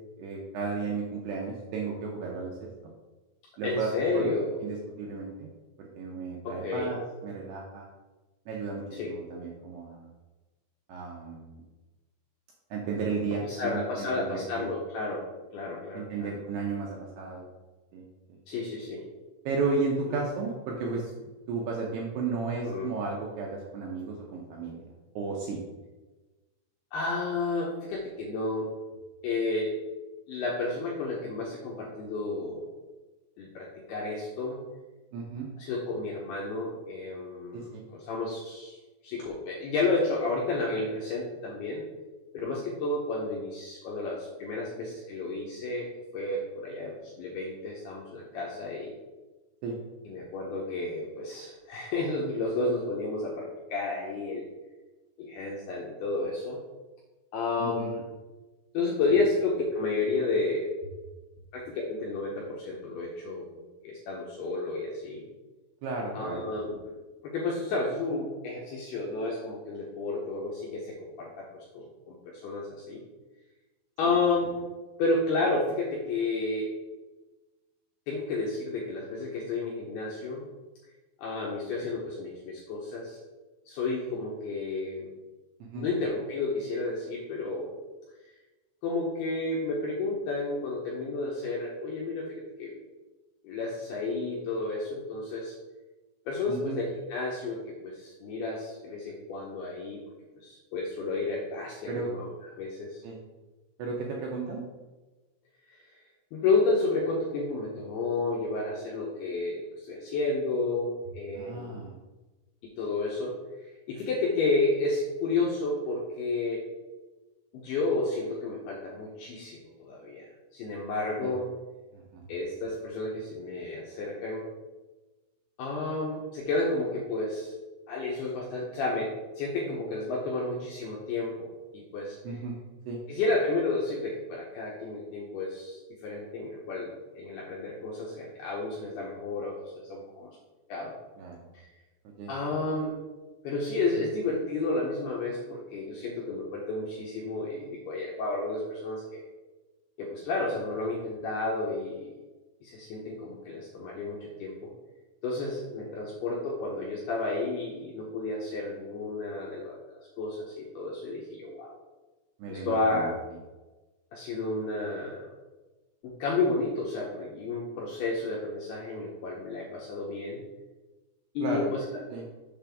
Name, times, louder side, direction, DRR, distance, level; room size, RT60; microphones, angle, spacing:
voice 1, 0.2-2.7 3.6-4.3 4.6-5.5 5.8-7.9 8.5-10.1 10.9-11.6 12.7-14.7 15.9-17.5 17.9-18.6 19.5-21.1 21.5-24.8 25.2-25.6 35.1-35.5 37.5-37.8 49.6-49.8 57.6-57.9 59.1-59.2 65.8-66.4 74.0-74.1 85.6-85.8 96.5-96.8 101.9-102.1 103.0-103.2 103.8-104.6 111.3-112.0 121.2-121.4 121.9-122.2 132.2-132.6 132.9-133.0 141.2-141.4 142.2-142.3 162.4-163.1 171.4-171.7 172.1-172.2, right 4 dB, 80° right, -2 dB, 2.4 m, -34 dB
voice 2, 3.6-4.6 6.4-6.9 8.9-9.1 13.5-15.2 15.5-16.3 18.5-19.0 20.1-20.3 22.6-22.9 26.9-28.7 29.2-29.7 30.3-32.7 33.4-34.6 35.6-38.8 39.0-41.8 42.3-45.9 46.1-49.0 50.1-54.5 55.2-56.6 57.3-58.0 58.7-60.7 61.5-65.2 66.1-66.8 67.2-71.5 71.7-73.0 74.0-74.7 75.0-76.7 78.1-80.5 81.2-83.2 83.7-85.1 85.8-87.7 88.8-92.7 93.4-95.5 96.3-100.0 100.4-102.3 102.6-103.0 105.7-105.8 106.3-111.9 112.8-113.4 113.9-116.6 117.5-120.2 120.5-121.4 122.3-124.5 125.6-127.5 127.9-131.5 131.7-132.2 133.1-140.3 140.7-140.9 141.5-141.7 142.3-143.0 143.4-149.2 150.0-152.1 152.6-154.7 155.2-161.7 162.5-163.2 164.1-165.3 166.0-170.4 171.3-171.8, left 3 dB, 80° left, -3 dB, 2.3 m, -31 dB
7.3 x 5.9 x 3.5 m, 1.2 s
omnidirectional pair, 5.6 m